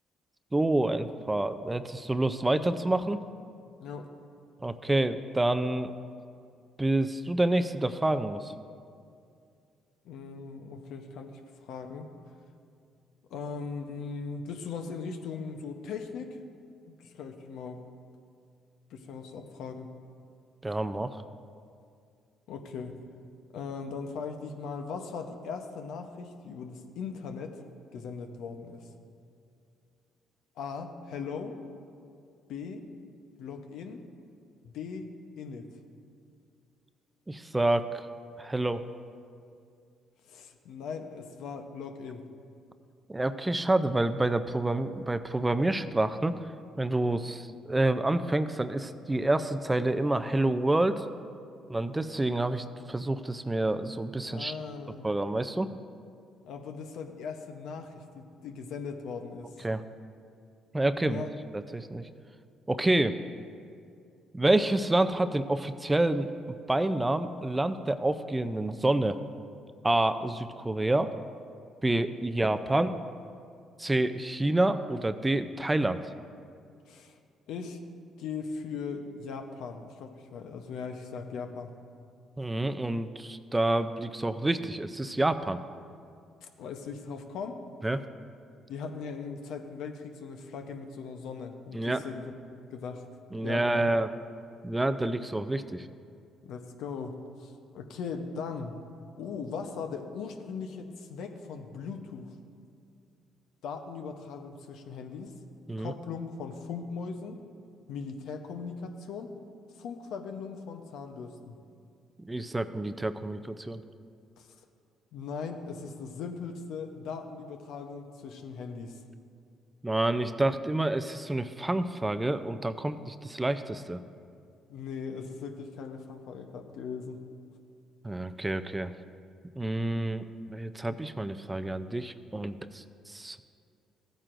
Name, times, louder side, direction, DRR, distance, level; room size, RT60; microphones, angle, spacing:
voice 1, 0.5-3.2 4.6-5.9 6.8-8.5 20.6-21.2 37.3-37.9 38.4-38.8 43.1-46.3 46.8-51.0 51.7-54.6 55.0-55.7 59.6-59.8 60.7-61.2 61.5-62.1 62.7-63.2 64.3-66.3 66.7-69.2 69.8-71.1 71.8-73.0 73.8-76.0 82.4-85.6 87.8-88.0 91.7-92.0 93.3-94.1 94.6-95.9 105.7-105.9 112.2-113.8 119.8-124.0 128.0-128.9 129.6-133.4, right 2 dB, 15° right, 11 dB, 0.4 m, -28 dB
voice 2, 10.0-12.1 13.3-16.3 16.9-17.9 18.9-19.9 22.5-23.0 23.5-27.6 27.9-28.9 30.6-31.6 32.5-32.8 33.4-34.0 34.6-35.1 35.4-35.7 40.3-42.2 54.2-55.2 56.4-59.5 61.1-61.3 76.9-77.1 77.5-77.8 78.2-81.7 86.4-87.6 88.7-92.3 92.7-93.1 93.4-93.9 96.4-98.8 99.2-102.3 103.6-105.3 105.8-107.4 107.9-109.3 109.8-111.5 114.4-114.5 115.1-119.0 124.7-127.2, left 5 dB, 75° left, 5 dB, 0.8 m, -39 dB
15.0 x 8.9 x 2.6 m, 2.4 s
supercardioid pair, 75°, 0 cm